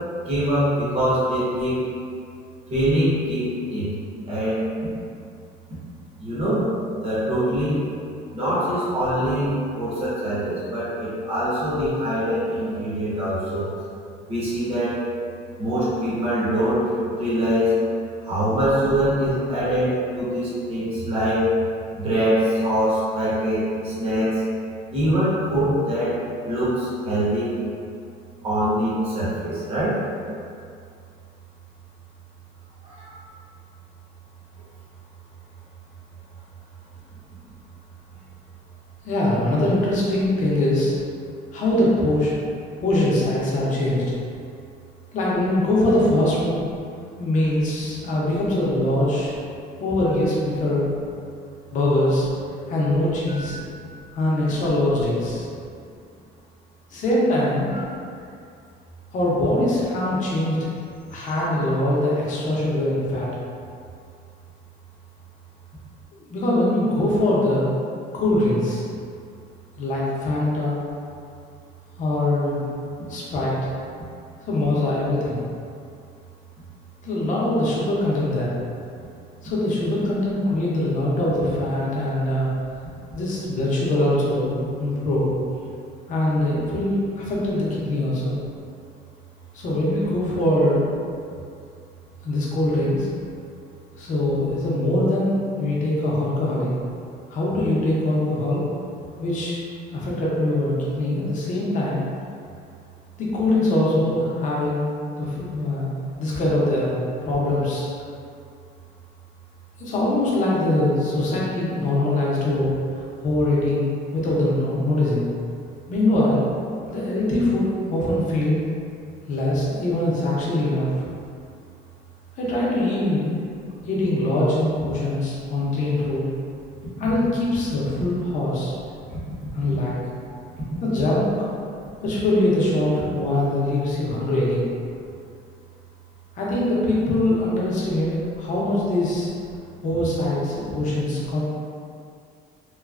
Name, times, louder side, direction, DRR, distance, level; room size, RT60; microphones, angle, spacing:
voice 1, 0.2-1.8 2.7-3.9 4.3-4.6 6.2-6.7 7.0-7.8 8.3-13.7 14.3-15.0 15.6-17.7 18.2-21.5 21.9-24.4 24.9-26.2 26.5-27.5 28.4-30.0 32.8-33.2 53.3-53.6 57.7-57.8 127.0-127.1 129.1-129.2, equal, 35° right, -11 dB, 1.1 m, -23 dB
voice 2, 39.0-41.0 41.5-42.3 42.8-44.1 45.1-46.6 47.2-49.3 49.8-50.9 51.7-52.3 52.7-53.6 54.1-55.5 56.9-57.7 59.1-60.7 61.1-63.3 66.3-67.8 68.1-68.8 69.8-70.8 72.0-72.6 73.1-73.7 74.5-75.4 77.0-78.5 79.4-82.5 83.1-85.4 86.1-88.4 89.5-90.9 92.2-93.1 94.0-96.7 97.3-98.6 99.2-99.6 99.9-102.0 103.2-104.9 105.2-107.9 109.8-112.8 113.2-115.3 115.9-116.4 116.9-118.6 119.3-121.1 122.3-123.4 123.9-126.2 127.0-128.8 129.5-130.0 130.8-131.6 132.0-134.7 136.3-139.3 139.8-141.4, left 1 dB, 45° left, -6 dB, 0.6 m, -22 dB
3.1 x 2.1 x 2.4 m, 2.4 s
cardioid pair, 160°, 18 cm